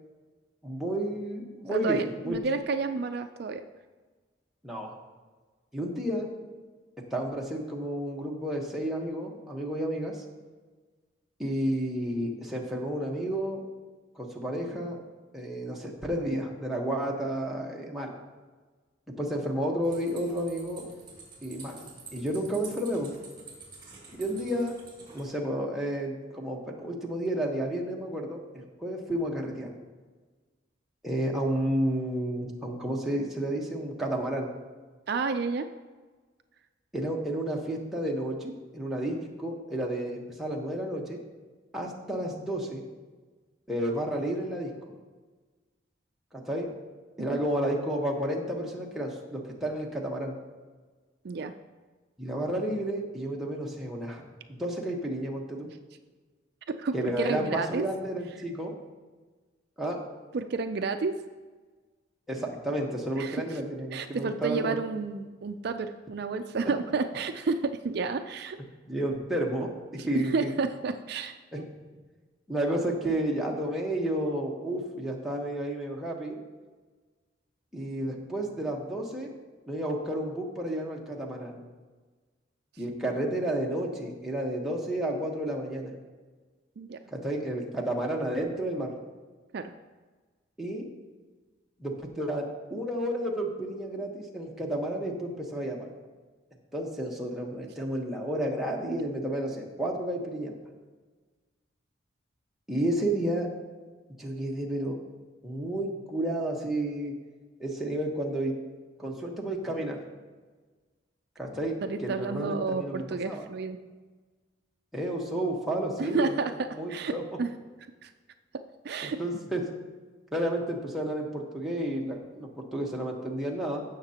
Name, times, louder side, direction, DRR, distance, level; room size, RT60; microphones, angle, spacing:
voice 1, 0.6-2.4 4.6-5.0 5.7-6.3 7.1-10.2 11.4-13.6 14.2-15.0 15.3-18.1 19.2-20.9 21.4-23.1 24.2-24.7 25.1-28.4 28.8-29.7 31.0-34.5 36.9-41.2 41.7-42.8 43.7-44.7 46.3-46.7 47.2-50.4 52.2-54.2 54.5-55.7 56.9-58.7 59.8-60.0 62.3-64.8 68.8-70.5 71.5-71.6 72.5-76.4 77.7-79.3 79.7-81.6 82.8-85.9 87.1-88.9 90.6-90.9 91.8-95.9 96.7-100.5 102.7-103.5 104.2-105.0 105.4-107.1 107.6-108.6 109.0-110.0 111.4-113.4 114.9-116.5 116.7-117.2 119.0-119.6 120.3-123.8, right 1 dB, ahead, -3 dB, 1.1 m, -31 dB
voice 2, 1.7-3.6 35.1-35.7 47.2-47.4 51.2-51.5 56.8-57.9 60.3-61.2 63.2-63.6 63.9-68.6 70.0-71.6 86.8-87.0 89.5-89.7 111.8-113.8 116.0-117.5 118.0-118.1 118.5-119.2, right 4 dB, 55° right, 8 dB, 0.4 m, -31 dB
sound 1, 19.8-25.3, right 4 dB, 25° right, 2.9 m, -48 dB
15.5 x 6.5 x 2.9 m, 1.3 s
head